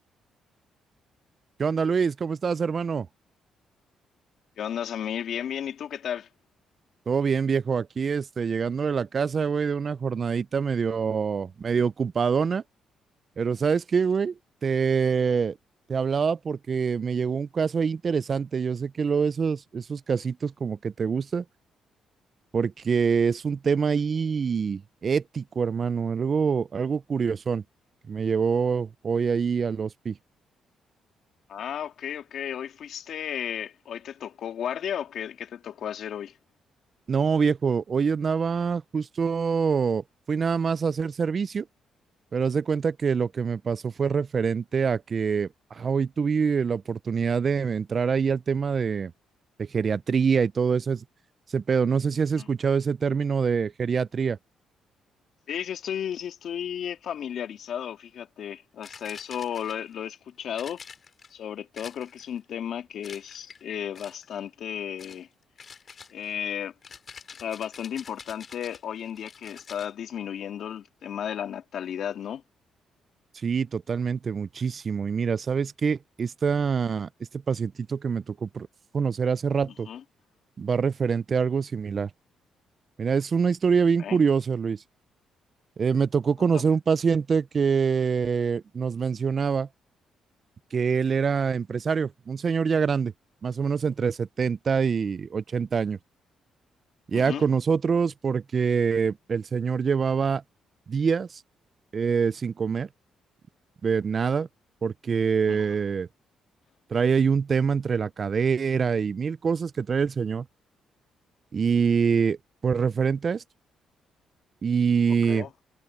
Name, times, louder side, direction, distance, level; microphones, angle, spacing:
voice 1, 1.6-3.1 7.1-12.6 13.4-14.3 14.6-15.6 15.9-21.4 22.5-27.6 28.1-30.2 37.1-41.7 42.3-49.1 49.6-51.0 51.5-54.4 73.3-78.7 78.9-79.9 80.6-82.1 83.0-84.8 85.8-89.7 90.7-93.1 93.4-96.0 97.1-100.4 100.9-101.4 101.9-102.9 103.8-104.5 104.8-106.1 106.9-110.5 111.5-112.4 112.6-113.4 114.6-115.5, right 6 dB, 45° right, 0.4 m, -25 dB
voice 2, 4.6-6.3 31.5-36.4 52.4-52.5 55.5-60.8 61.3-65.3 66.1-66.7 67.4-72.4 79.9-80.0 84.0-84.2 86.5-86.7 97.1-97.5 105.5-105.6 115.3-115.5, left 9 dB, 65° left, 2.1 m, -34 dB
sound 1, 58.8-60.0 60.5-61.3 61.8-62.4 63.0-63.6 63.9-64.4 65.0-65.2 65.6-69.9, left 6 dB, 45° left, 6.2 m, -46 dB
cardioid pair, 90°, 0 cm